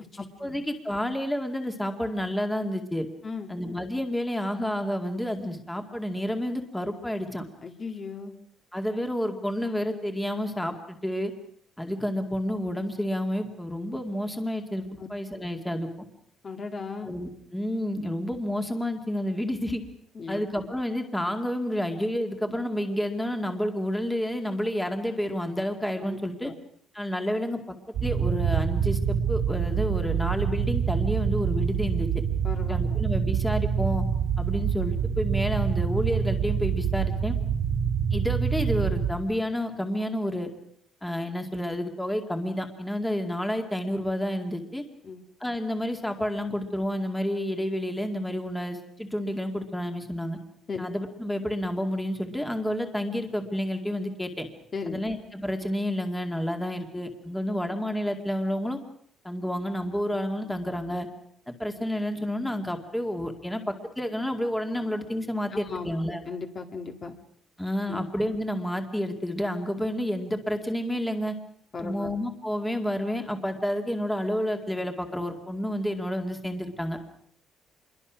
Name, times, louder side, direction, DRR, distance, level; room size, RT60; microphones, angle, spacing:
voice 1, 0.2-3.1 3.5-7.4 8.7-11.3 11.8-14.8 15.1-15.9 17.0-19.8 20.3-26.5 26.9-27.8 28.0-32.1 32.7-34.0 34.4-37.4 38.1-40.5 41.0-44.8 45.4-50.4 50.8-54.5 54.9-58.8 59.2-61.1 61.5-66.2 67.6-71.3 71.8-77.0, equal, 5° left, 4 dB, 2.1 m, -30 dB
voice 2, 7.6-8.3 15.0-15.1 16.4-17.1 20.1-20.4 26.1-26.5 32.4-33.0 45.0-45.2 50.7-50.9 54.7-55.0 65.5-65.9 66.3-67.1 67.9-68.1 71.7-72.1, left 4 dB, 30° left, 4 dB, 2.1 m, -36 dB
sound 1, 27.9-39.1, right 7 dB, 75° right, 3.0 m, -26 dB
26.5 x 22.5 x 6.2 m, 0.67 s
cardioid pair, 145°, 0 cm